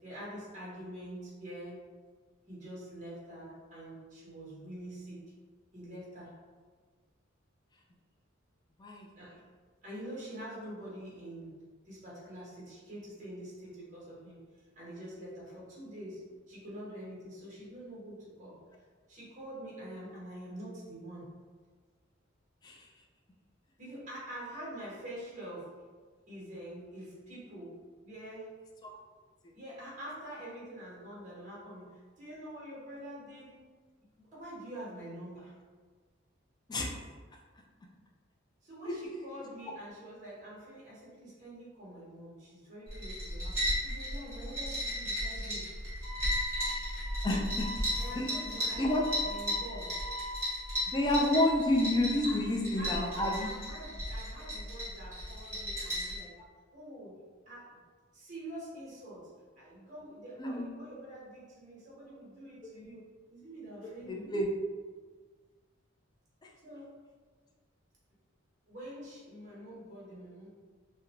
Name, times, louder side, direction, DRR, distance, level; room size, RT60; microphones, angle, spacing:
voice 1, 0.0-1.8 2.5-5.2 5.7-6.3 9.1-9.4 9.8-11.5 11.8-14.4 14.8-16.2 16.5-18.6 19.1-21.3 23.8-25.7 26.3-28.5 29.5-33.6 34.2-35.5 38.6-45.7 48.0-50.1 52.2-52.4 52.8-56.3 56.7-57.2 57.5-57.8 58.1-59.3 59.6-63.0 63.3-64.3 66.6-66.9 68.7-70.5, right 1 dB, 40° right, -7 dB, 1.0 m, -46 dB
voice 2, 36.7-37.0 38.9-39.2 47.2-47.7 48.1-48.4 48.8-49.1 50.9-53.5 60.4-60.7 64.1-64.5, left 1 dB, 20° left, 1 dB, 0.3 m, -29 dB
sound 1, 42.9-56.2, equal, 15° right, 1.0 m, -35 dB
Wind instrument woodwind instrument, 46.0-52.5, left 1 dB, 70° left, 0.8 m, -45 dB
2.4 x 2.1 x 2.9 m, 1.5 s
head